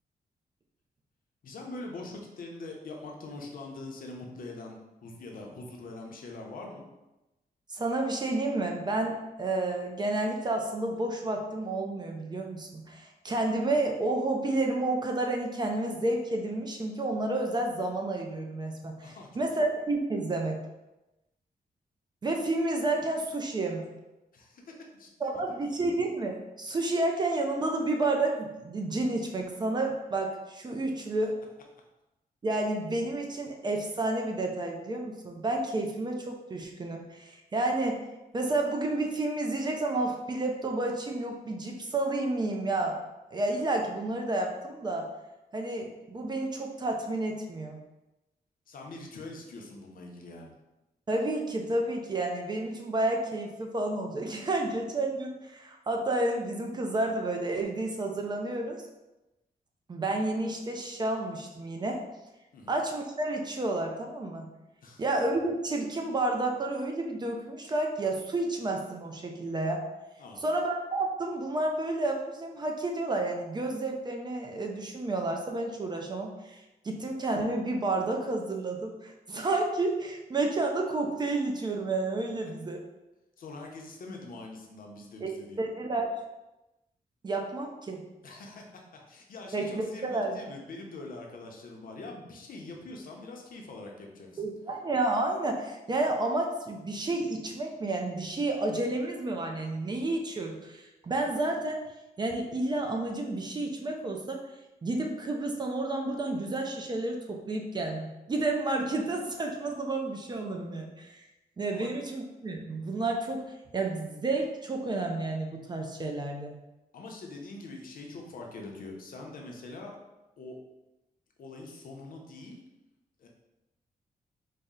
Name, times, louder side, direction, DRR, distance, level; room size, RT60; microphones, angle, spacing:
voice 1, 1.4-6.8 19.0-19.5 24.3-25.4 48.7-50.5 62.5-62.8 64.8-65.0 70.2-70.5 83.4-85.6 88.2-94.4 111.7-111.9 116.9-120.0 120.4-120.6 121.4-122.6 123.2-123.3, left 2 dB, 60° left, 1 dB, 0.6 m, -43 dB
voice 2, 7.7-20.6 22.2-23.9 25.2-31.4 32.4-38.0 38.3-43.0 43.3-45.1 45.5-47.8 51.1-58.8 59.9-62.0 62.7-64.5 65.0-69.8 70.4-82.8 85.2-86.1 87.2-88.1 89.5-90.4 94.4-101.8 102.2-104.4 104.8-111.3 111.6-116.5, right 2 dB, 25° right, 2 dB, 0.4 m, -30 dB
4.0 x 2.1 x 3.6 m, 1.0 s
wide cardioid pair, 175°, 16 cm